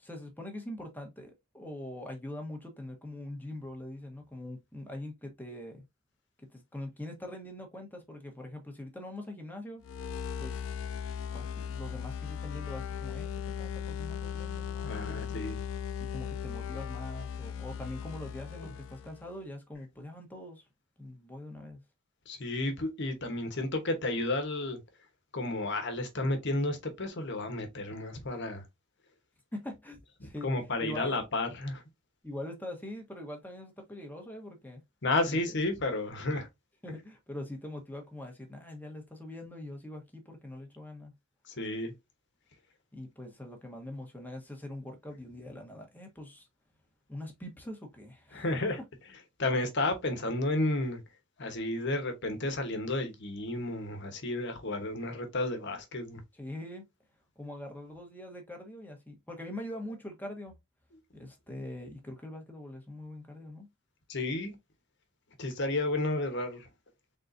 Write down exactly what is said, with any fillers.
O sea, se supone que es importante o ayuda mucho tener como un gym bro, le dicen, ¿no? Como un- un- alguien que te, que te, con quien está rendiendo cuentas, porque, por ejemplo, si ahorita no vamos al gimnasio, pues cuan- los demás que sí están yendo vas como, eh, ¿qué te pasa? ¿Por qué no estás Ah, yendo? sí. Y como que te motivas más, o, o también como los días en los que estás cansado, ya es como, pues ya van todos, pues, voy de una vez. Sí, pu- y también siento que te ayuda al, como, ah, le está metiendo este peso, le va a meter más para, Sí, como para ir a igual, la par. igual está así, pero igual también está peligroso, ¿eh? Porque Ah, como sí, que, sí, pero pero sí te motiva como a decir, nah, ya le está subiendo y yo sigo aquí porque no le echo ganas. sí. Y pues lo que más me emociona es hacer un workout y un día de la nada, eh, pues, ¿unas pizzas o qué? También estaba pensando en así de repente saliendo del gym o así a jugar unas retas de básquet. Sí, como agarrar dos días de cardio y así. Porque a mí me ayuda mucho el cardio. Este, y creo que el básquetbol es un muy buen cardio, ¿no? Sí, sí estaría bueno agarrar.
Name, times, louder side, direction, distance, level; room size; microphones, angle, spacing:
voice 1, 0.0-5.8 6.4-9.8 10.4-10.8 11.3-15.4 16.0-20.6 21.0-21.8 29.5-30.0 30.2-30.5 30.8-31.2 32.2-34.8 35.3-35.5 36.8-41.1 42.9-46.5 47.1-48.5 56.3-56.9 57.4-60.6 61.1-63.7, left 1 dB, 10° left, 1.1 m, -43 dB
sound 1, 9.8-19.3, left 8 dB, 80° left, 0.4 m, -38 dB
voice 2, 14.8-15.6 18.6-18.7 22.3-24.8 25.3-28.6 30.2-31.8 35.0-36.5 41.5-41.9 48.3-48.8 49.4-51.0 51.4-56.2 64.1-64.5 65.4-66.7, left 2 dB, 60° left, 1.1 m, -32 dB
4.0 x 3.7 x 2.6 m
head